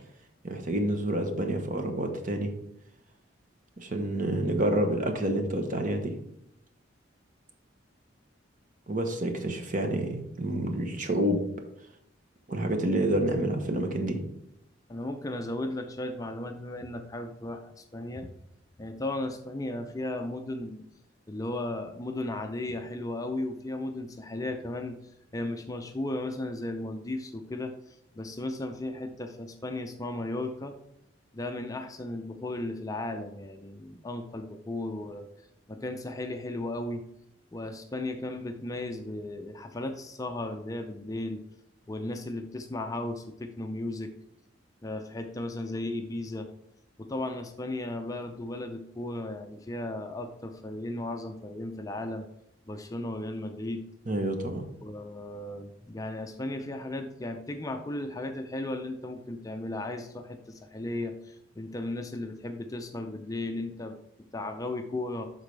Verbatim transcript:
يعني محتاجين نزور اسبانيا في اقرب وقت تاني عشان نجرب الاكله اللي انت قلت عليها دي، وبس نكتشف يعني الشعوب والحاجات اللي نقدر نعملها في الاماكن دي. أنا ممكن أزود لك شوية معلومات بما إنك حابب تروح أسبانيا. يعني طبعا أسبانيا فيها مدن اللي هو مدن عادية حلوة قوي، وفيها مدن ساحلية كمان هي مش مشهورة مثلا زي المالديفز وكده. بس مثلا في حتة في أسبانيا اسمها مايوركا، ده من أحسن البحور اللي في العالم، يعني من أنقى البحور، ومكان ساحلي حلو قوي. وأسبانيا كمان بتميز بحفلات السهر اللي هي بالليل، والناس اللي بتسمع هاوس وتكنو ميوزك آه، في حتة مثلا زي إيبيزا. وطبعا أسبانيا برضه بلد الكورة، يعني فيها أكتر فريقين وأعظم فريقين في العالم، برشلونة وريال مدريد. ايوه طبعا. و- يعني اسبانيا فيها حاجات يعني بتجمع كل الحاجات الحلوه اللي انت ممكن تعملها. عايز تروح حته ساحليه، انت من الناس اللي بتحب تسهر بالليل، انت بتاع غاوي كوره،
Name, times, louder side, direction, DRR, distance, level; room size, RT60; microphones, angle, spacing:
voice 1, 0.4-2.5 3.8-6.1 8.9-11.4 12.5-14.2 54.1-54.7, right 1 dB, 45° right, 5 dB, 1.0 m, -28 dB
voice 2, 14.9-18.3 18.8-20.8 21.3-25.0 25.3-30.8 31.3-35.3 35.7-37.1 37.5-41.4 41.9-44.1 44.8-46.5 47.0-52.3 52.7-53.9 54.8-65.3, left 2 dB, 20° left, 6 dB, 0.4 m, -35 dB
11.5 x 4.1 x 3.3 m, 0.77 s
head